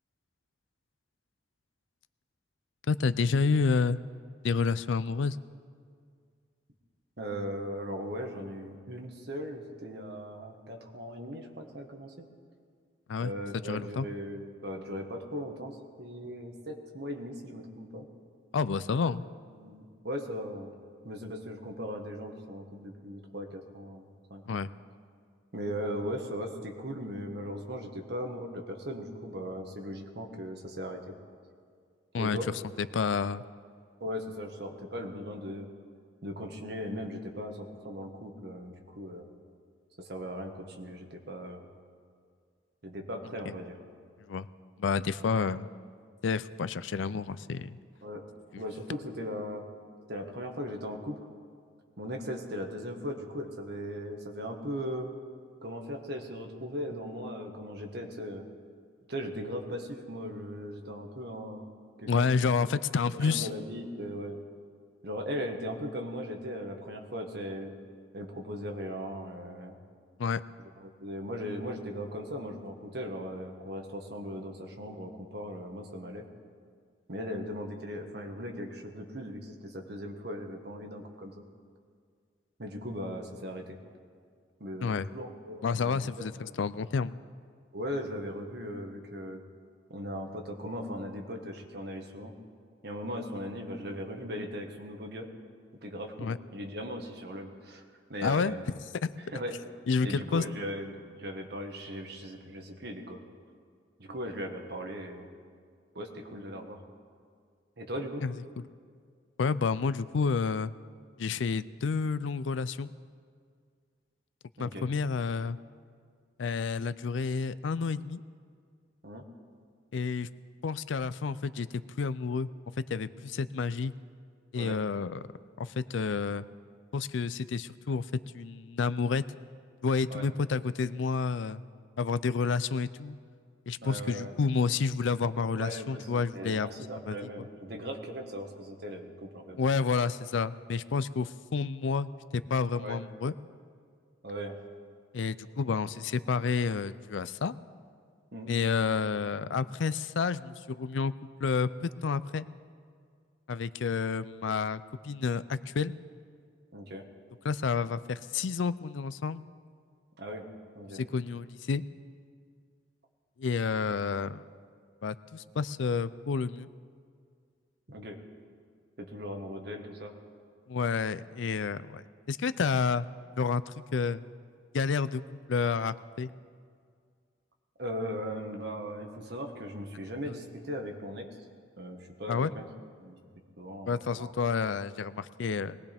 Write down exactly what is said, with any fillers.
Toi, t'as déjà eu euh, des relations amoureuses? Euh, alors ouais, j'en ai eu une seule, c'était il y a quatre ans et demi, je crois que ça a commencé. Ah ouais, Euh, ça a ça a duré longtemps? duré, ça a duré pas trop longtemps, c'était sept mois et demi si je me trompe pas. Ah bah ça va, hein. Ouais, ça va, bon. Mais c'est parce que je compare à des gens qui sont en couple depuis trois quatre ans, cinq ans. Ouais. Mais euh, ouais, ça va, c'était cool, mais malheureusement, j'étais pas amoureux de la personne, du coup, bah, c'est logiquement que ça s'est arrêté. Et Ouais, tu toi? ressentais pas. Ouais, c'est ça, je sentais pas le besoin de, de continuer, et même j'étais pas à cent pour cent dans le couple, euh, du coup, euh, ça servait à rien de continuer, j'étais pas, j'étais pas prêt, on Ok, va dire. je vois. Bah des fois, euh, tu sais, faut pas chercher l'amour, hein, c'est Ouais. c'est Bah, juste. surtout que c'était la, c'était la première fois que j'étais en couple. Mon ex, elle, c'était la deuxième fois. Du coup, elle savait, savait un peu euh, comment faire. Tu sais, elle se retrouvait dans moi, euh, comment j'étais. Tu sais, Tu sais, j'étais grave passif. Moi, je- j'étais un peu un- quelqu'un Ouais, genre qui en fait c'était un faisait rien dans plus. la vie. euh, ouais. Genre, elle, elle était un peu comme moi, j'étais euh, la première fois. Tu sais, elle proposait rien. euh, Ouais. je proposais- Moi, j'ai, moi, j'étais grave comme ça. Moi, je m'en foutais. Genre, euh, qu'on reste ensemble dans sa chambre, qu'on parle. euh, Moi, ça m'allait. Mais elle, elle me demandait quel... enfin, elle voulait quelque chose de plus, vu que c'était sa deuxième fois, elle avait pas envie d'un couple comme ça. Mais du coup, bah, ça s'est arrêté. Mais euh, Ouais. toujours Bah ça va, c'est vous êtes resté en bon terme. ouais, je l'avais revu, euh, vu que on a un pote en commun, enfin, on a des potes chez qui on allait souvent. Il y a un moment, à son anniv, je l'avais revu, bah, il était avec son nouveau gars. C'était grave cool. Ouais. Il est diamant aussi sur LoL. Mais, Ah ouais? euh, ouais. Il joue Et quel du coup, ouais, poste? je, lui avais je lui avais parlé, je sais, je sais plus, je sais plus, il est quoi. Du coup, ouais, je lui avais parlé, et ouais, c'était cool de la revoir. Et toi, du coup? Ah, c'est cool. Ouais, bah moi du coup, euh, j'ai fait deux longues relations. Donc ma Ok. première, euh, elle a duré un an et demi. Hein. Et je pense qu'à la fin, en fait, j'étais plus amoureux. En fait, il y avait plus cette magie. Et Ouais. euh, en fait, euh, je pense que c'était surtout en fait une amourette. Je voyais tous Ouais. mes potes à côté de moi euh, avoir des relations et tout. Et je Ouais, pense que du ouais. coup, moi aussi, je voulais avoir ma Ouais, relation, tu vois, je voulais c'est ça. avoir ma Ouais, vie, quoi. ouais. J'étais grave curieux de savoir ce que c'était la vie de couple, en fait. Ouais, voilà, c'est ça. Mais je pense qu'au fond de moi, j'étais pas vraiment Ouais. amoureux. Ouais. Et du coup, bah, on s'est séparés euh, dû à ça. Mais Mhm. euh, après ça, je me suis remis en couple euh, peu de temps après avec euh, ma copine actuelle. Ok. Donc là, ça va faire six ans qu'on est ensemble. Ah oui. On Ok. s'est connus au lycée. Et euh, bah, tout se passe euh, pour le mieux. Ok. T'es toujours amoureux d'elle, tout ça? Ouais, et euh, ouais. Est-ce que t'as genre un truc euh, galère de couple à raconter? Euh, bah, il faut savoir que je me suis jamais Anecdote. disputé avec mon ex. Euh, je suis pas Ah ouais? quelqu'un qui qui dispute Ouais, de souvent. toute façon, toi, euh, j'ai remarqué. euh,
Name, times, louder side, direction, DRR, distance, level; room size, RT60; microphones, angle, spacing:
voice 1, 2.9-4.0 4.4-5.4 13.1-13.3 13.7-14.1 18.5-19.2 24.5-24.7 32.1-32.4 32.8-33.4 44.3-44.5 44.8-45.7 46.2-47.8 48.5-48.6 62.1-63.5 70.2-70.4 84.8-85.1 85.6-87.2 96.2-96.4 98.2-98.5 99.0-99.1 99.9-100.4 108.2-108.3 109.4-110.7 111.2-112.9 114.6-115.6 116.4-118.2 119.9-120.3 120.6-121.7 122.0-122.5 122.9-123.9 124.5-125.3 125.6-126.4 126.9-128.1 128.3-129.2 129.8-131.6 132.0-133.2 133.7-136.7 137.1-137.2 139.6-143.3 145.1-147.5 148.5-151.1 151.4-152.5 153.5-155.9 157.4-159.4 160.9-161.8 163.4-164.4 165.0-166.7 170.7-173.1 173.4-174.3 174.7-175.2 175.5-176.3 182.3-182.5 183.9-185.8, left 5 dB, 85° left, 16 dB, 0.4 m, -29 dB
voice 2, 7.2-12.3 13.2-18.0 19.5-20.7 21.0-24.6 25.5-31.1 32.1-32.5 34.0-35.7 36.2-39.3 40.0-41.6 42.8-43.8 48.0-48.3 48.6-49.6 50.1-51.3 52.0-55.1 55.6-58.4 59.1-61.6 62.0-62.3 63.1-64.4 65.0-67.7 68.1-69.8 70.8-76.2 77.1-81.3 82.6-83.8 84.6-86.6 87.7-89.4 89.9-92.4 92.8-95.3 95.8-97.8 98.1-98.7 99.3-99.5 100.0-103.2 104.0-105.3 105.9-106.8 107.8-108.3 114.6-114.9 119.0-119.2 124.6-124.8 130.1-130.2 133.8-134.3 135.5-139.6 142.8-143.0 144.2-144.6 148.3-148.5 156.7-157.1 160.2-160.5 160.7-161.0 167.9-168.2 169.0-170.1 177.8-181.3 181.8-182.7 183.0-183.2 183.6-184.3, equal, 60° right, 3 dB, 1.5 m, -38 dB
21.5 x 19.0 x 3.5 m, 2.1 s
head